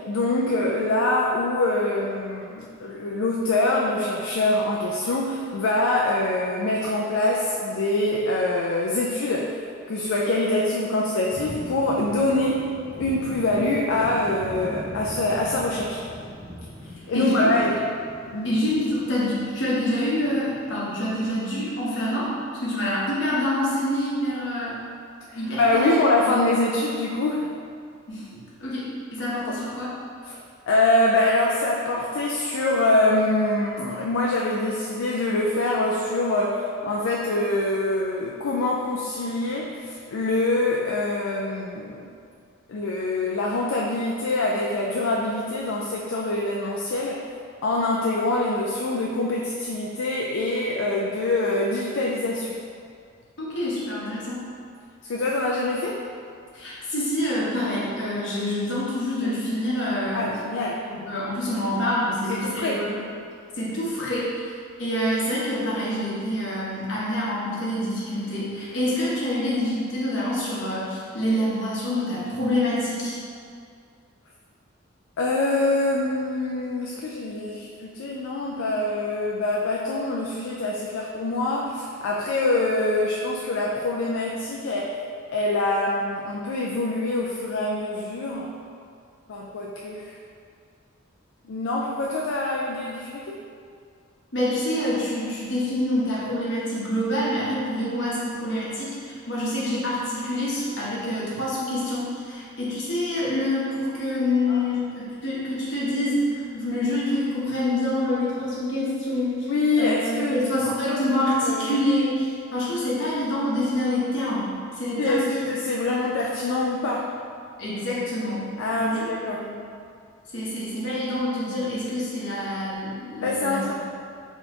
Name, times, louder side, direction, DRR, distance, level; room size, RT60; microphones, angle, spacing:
voice 1, 0.0-9.6 9.9-16.0 16.8-17.8 18.3-18.5 25.6-27.6 29.5-29.6 30.3-30.4 30.7-42.1 42.7-47.2 47.6-52.6 55.0-56.0 59.2-59.3 60.1-60.8 62.2-62.8 75.2-85.0 85.3-88.6 89.3-90.1 91.5-93.4 104.5-105.0 109.5-111.8 115.0-117.1 118.6-119.4 123.2-123.7, left 2 dB, 75° left, -3 dB, 0.4 m, -25 dB
sound 1, 11.3-21.3, equal, 15° right, 0.9 m, -40 dB
voice 2, 17.1-17.7 18.4-22.3 22.6-24.8 25.3-25.9 26.2-26.4 28.1-29.9 53.4-54.4 56.5-60.3 60.9-62.9 63.6-64.3 64.8-73.1 94.3-109.5 109.8-115.2 117.6-119.1 119.4-119.5 120.3-123.7, left 1 dB, 60° left, -7 dB, 1.1 m, -26 dB
4.0 x 2.9 x 3.6 m, 2.3 s
head